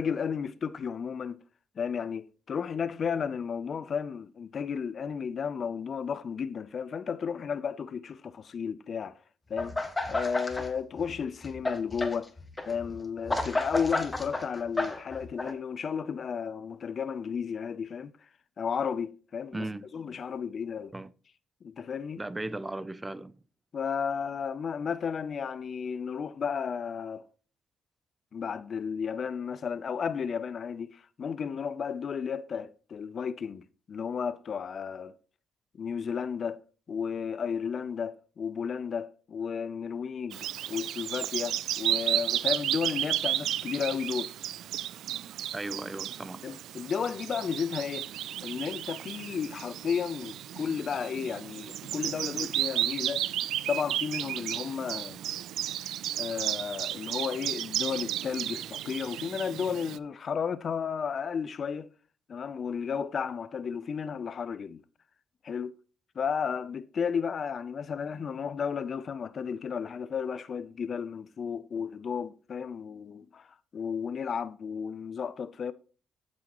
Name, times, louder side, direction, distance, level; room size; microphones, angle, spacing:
voice 1, 0.0-1.4 1.8-9.2 9.5-9.8 10.1-12.3 12.7-18.1 18.6-20.9 21.6-22.2 23.7-27.2 28.3-35.1 35.8-36.6 36.9-44.3 46.4-48.1 48.4-53.2 53.7-55.2 56.2-61.9 62.3-64.8 65.4-65.7 66.2-73.5 73.7-75.7, left 6 dB, 50° left, 0.6 m, -33 dB
sound 1, 9.6-10.7 11.0-15.5, left 2 dB, 15° left, 1.5 m, -32 dB
voice 2, 19.5-19.9 20.9-21.1 22.2-23.4 45.5-46.4, right 2 dB, 15° right, 0.5 m, -36 dB
Bird vocalization bird call bird song, 40.3-60.0, right 12 dB, 80° right, 0.3 m, -33 dB
16.0 x 6.2 x 3.0 m
cardioid pair, 90°, 0 cm